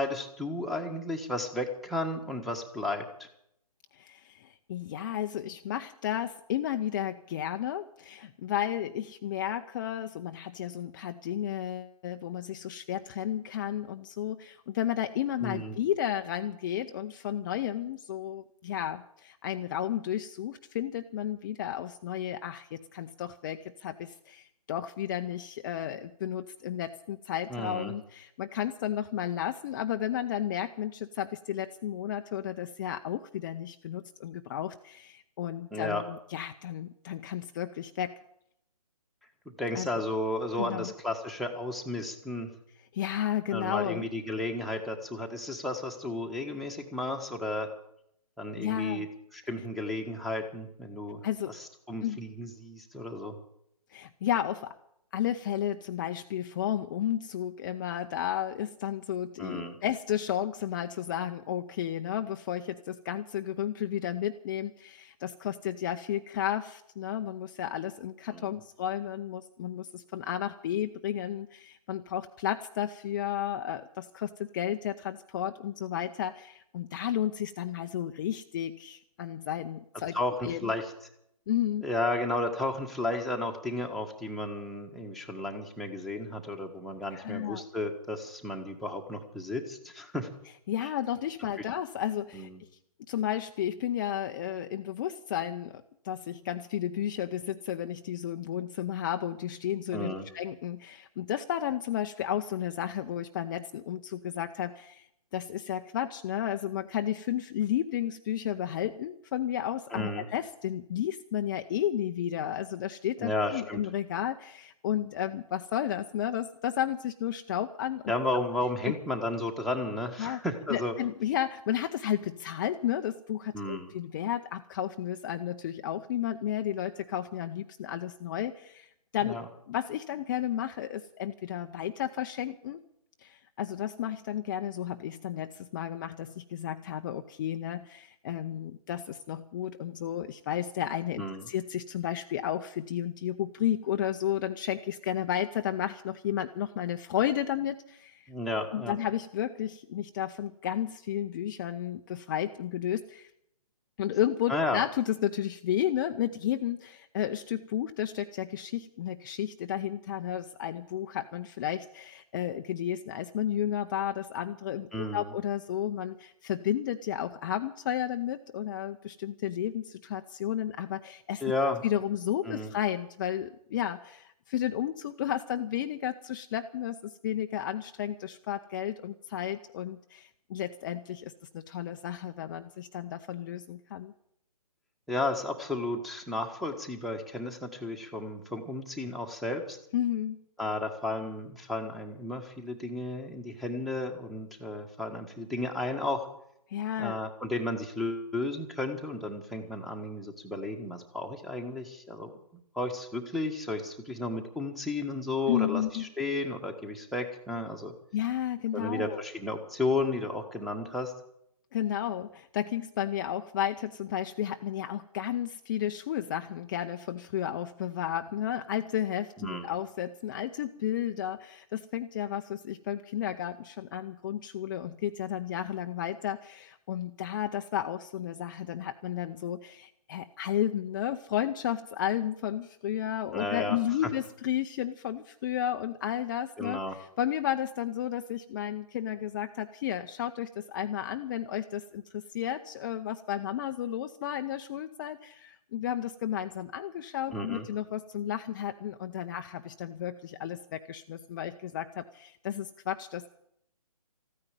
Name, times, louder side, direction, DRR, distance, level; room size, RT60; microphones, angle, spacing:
voice 1, 0.0-3.3 15.4-15.7 27.5-27.9 35.7-36.0 39.6-42.5 43.5-47.7 48.4-49.1 49.3-51.2 51.5-53.4 59.4-59.8 68.3-68.6 80.1-80.9 81.8-90.3 92.3-92.6 99.9-100.3 109.9-110.2 113.2-113.8 118.1-120.9 123.5-123.9 129.2-129.4 141.2-141.4 148.3-148.9 154.5-154.8 164.9-165.3 171.4-171.8 172.5-172.7 185.1-189.8 190.6-196.3 197.0-202.4 202.7-207.9 208.7-211.1 219.4-219.7 233.3-233.8 236.6-237.0 247.3-247.7, left 2 dB, ahead, 0 dB, 1.5 m, -33 dB
voice 2, 3.9-38.1 39.7-39.9 40.6-40.9 42.9-44.0 48.6-49.1 51.2-51.5 52.0-52.2 53.9-54.7 55.1-80.2 80.4-80.7 81.5-81.8 87.1-87.6 90.7-92.5 93.1-105.1 105.3-118.1 118.8-118.9 120.2-120.4 120.7-129.4 129.7-132.8 133.2-148.3 148.7-153.3 154.0-171.4 171.8-184.1 189.9-190.4 196.7-197.2 205.5-206.1 208.1-209.2 211.7-253.3, left 11 dB, 35° left, 6 dB, 0.6 m, -32 dB
15.0 x 9.8 x 9.1 m, 0.73 s
hypercardioid pair, 145°, 19 cm